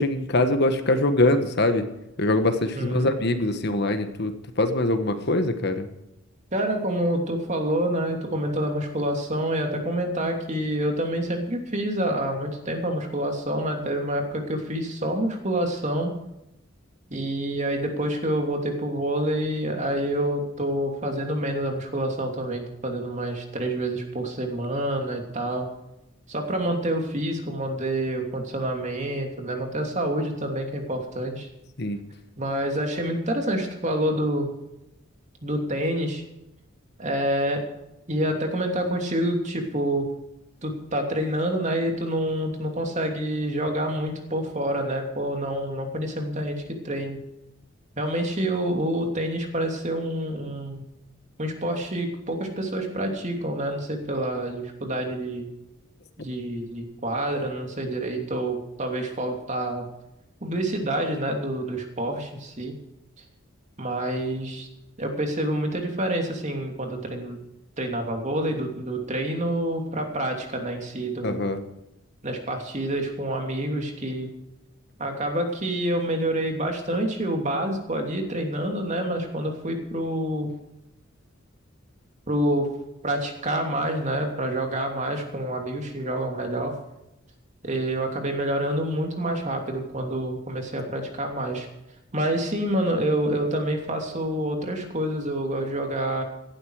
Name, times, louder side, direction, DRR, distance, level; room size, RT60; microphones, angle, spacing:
voice 1, 0.0-1.9 2.2-5.9 31.8-32.0 71.2-71.6, left 2 dB, 55° left, 8 dB, 1.4 m, -23 dB
voice 2, 2.7-3.1 6.5-16.1 17.1-25.7 26.3-31.5 32.4-34.5 35.4-36.2 37.0-37.6 38.1-40.1 40.6-47.2 48.0-50.8 51.4-55.5 56.2-59.8 60.4-62.7 63.8-64.7 65.0-67.4 67.8-71.4 72.2-74.3 75.0-80.5 82.3-82.7 83.0-86.7 87.6-91.7 92.1-96.2, right 1 dB, 35° right, 3 dB, 2.9 m, -27 dB
17.0 x 12.5 x 4.9 m, 0.89 s
head